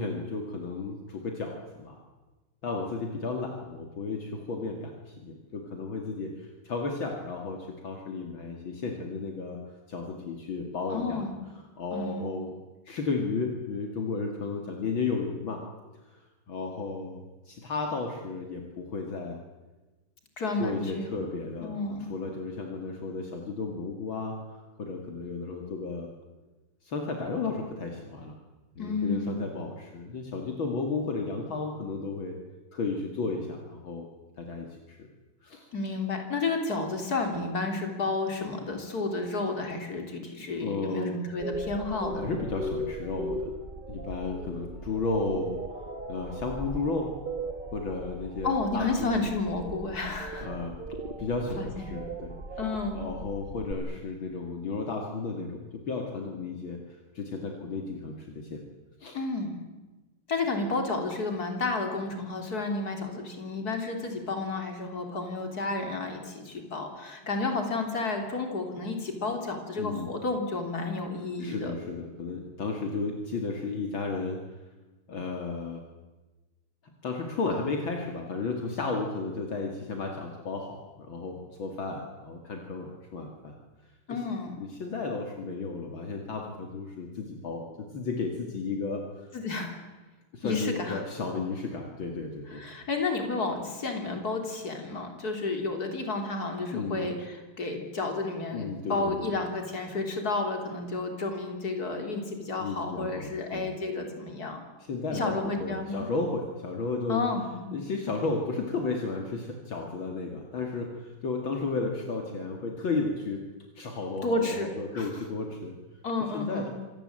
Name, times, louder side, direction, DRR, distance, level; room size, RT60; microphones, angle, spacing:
voice 1, 0.0-2.0 2.6-9.6 9.9-11.2 11.8-12.6 12.9-15.7 16.5-19.4 20.6-21.7 22.0-24.4 24.8-26.1 26.8-28.4 28.8-32.4 32.7-34.1 34.4-35.1 35.4-35.7 40.6-41.2 42.1-43.5 43.9-47.1 47.7-49.1 50.4-50.8 51.2-52.4 52.9-58.6 59.0-59.2 66.2-66.3 69.8-70.1 71.4-74.4 75.1-75.8 77.0-83.6 84.1-84.2 84.6-89.3 90.3-92.6 96.7-97.2 98.5-99.3 102.6-103.7 104.8-107.2 107.7-113.4 113.8-115.8 116.3-116.7, left 4 dB, 65° left, 2 dB, 3.0 m, -33 dB
voice 2, 10.9-11.4 11.9-12.3 20.4-21.2 21.6-22.1 28.8-29.4 35.7-42.3 48.4-50.5 51.6-51.9 52.6-53.0 59.1-59.6 60.3-71.7 84.1-84.6 89.3-89.8 90.4-91.0 92.5-104.6 105.1-106.1 107.1-107.7 114.2-114.7 114.9-115.1 116.0-116.7, left 3 dB, 45° left, 4 dB, 4.0 m, -31 dB
sound 1, 41.4-53.7, right 1 dB, 25° right, 1.7 m, -38 dB
26.5 x 17.5 x 8.9 m, 1.2 s
omnidirectional pair, 2.4 m